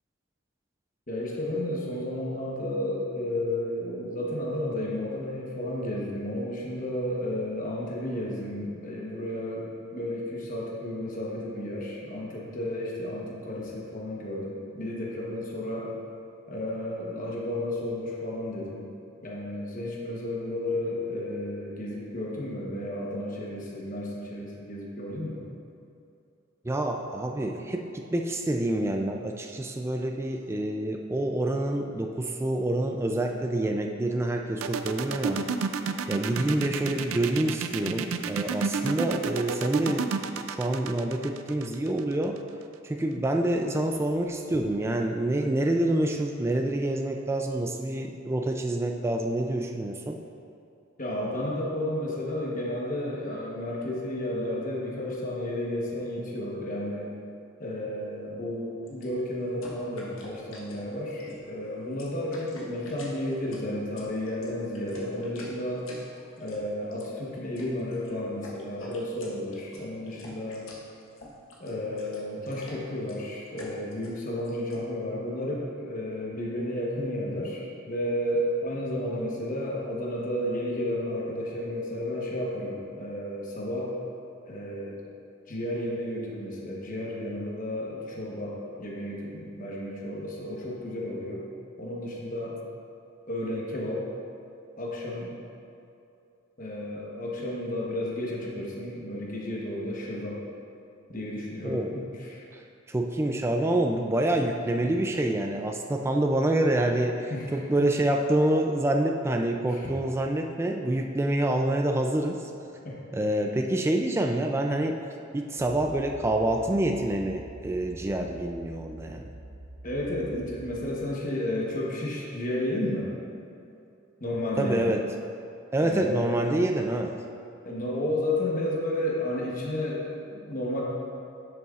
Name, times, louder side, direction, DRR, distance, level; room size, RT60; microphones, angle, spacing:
voice 1, 1.1-15.9 16.5-18.8 19.2-25.4 51.0-57.1 57.6-65.9 66.4-70.6 71.6-83.9 84.5-85.0 85.5-91.4 91.8-92.6 93.3-94.0 94.8-95.3 96.6-100.4 101.1-102.5 107.3-107.9 109.7-109.9 112.8-113.0 119.8-123.1 124.2-124.9 125.8-126.3 127.6-130.8, left 1 dB, 40° left, -4 dB, 1.1 m, -32 dB
voice 2, 26.6-35.4 36.1-40.1 40.5-42.4 42.8-50.2 101.6-101.9 102.5-102.6 102.9-112.5 113.1-115.0 115.3-119.2 124.6-125.0 125.7-127.1, right 1 dB, 15° right, 3 dB, 0.3 m, -27 dB
sound 1, 34.6-42.4, right 5 dB, 85° right, 0.4 m, -30 dB
sound 2, 58.9-74.8, left 1 dB, 85° left, 1.3 m, -48 dB
sound 3, 115.6-120.8, right 1 dB, 55° right, 1.2 m, -45 dB
10.5 x 6.9 x 2.4 m, 2.6 s
head